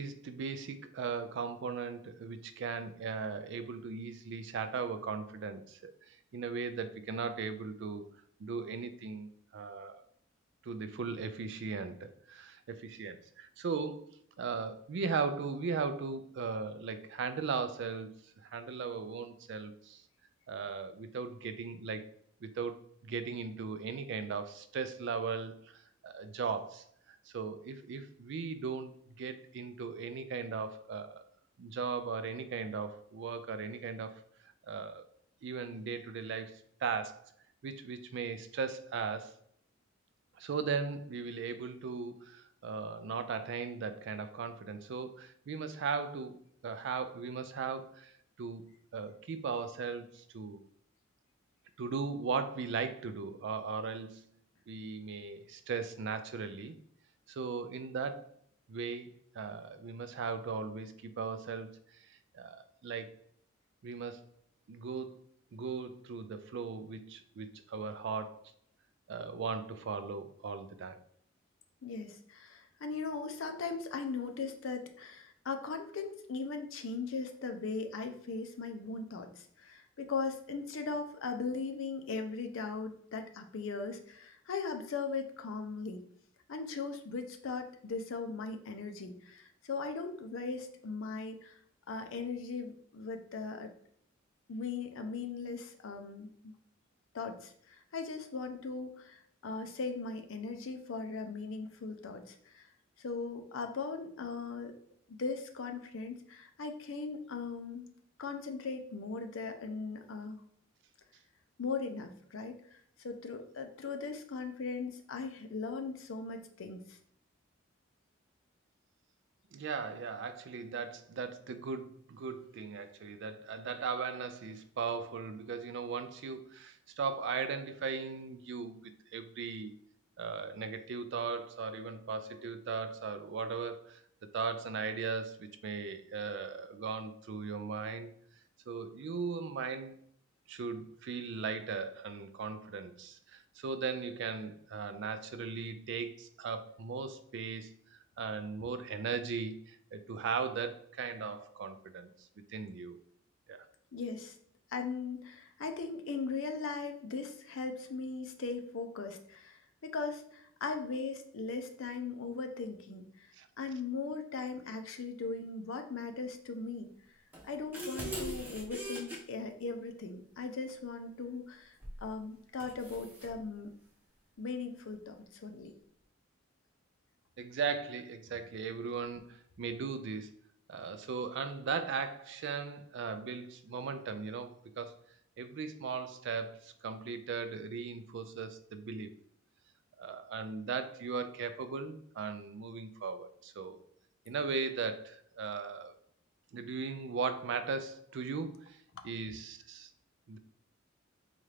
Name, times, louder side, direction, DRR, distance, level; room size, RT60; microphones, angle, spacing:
voice 1, 0.0-8.0 8.4-10.1 10.6-14.1 14.4-20.0 20.5-22.1 22.4-22.8 23.0-25.6 26.0-28.9 29.2-31.2 31.6-34.2 34.7-35.1 35.4-37.3 37.6-39.3 40.4-48.1 48.4-50.6 51.8-54.3 54.7-56.7 57.3-58.4 58.7-61.8 62.3-63.2 63.8-64.2 64.7-65.2 65.5-68.5 69.1-71.0 119.5-129.7 130.2-134.0 134.3-138.1 138.7-139.9 140.5-152.1 152.5-153.0 153.5-153.7 163.4-163.5 177.4-180.4 180.7-184.9 185.4-189.1 190.0-193.8 194.3-195.9 196.5-199.9 200.3-200.4, right 5 dB, 65° right, 11 dB, 0.4 m, -38 dB
voice 2, 71.8-86.0 86.5-91.5 91.9-93.7 94.5-96.5 97.1-102.7 103.0-104.7 105.1-107.9 108.2-110.4 111.6-112.6 113.0-117.0 153.9-154.3 154.7-163.3 163.6-166.9 167.4-171.7 172.0-173.7 174.4-175.7, left 4 dB, 80° left, 6 dB, 0.5 m, -39 dB
sound 1, 167.3-169.2 171.8-172.1 172.6-173.3, right 1 dB, 10° right, 0.8 m, -41 dB
4.2 x 2.4 x 3.2 m, 0.67 s
head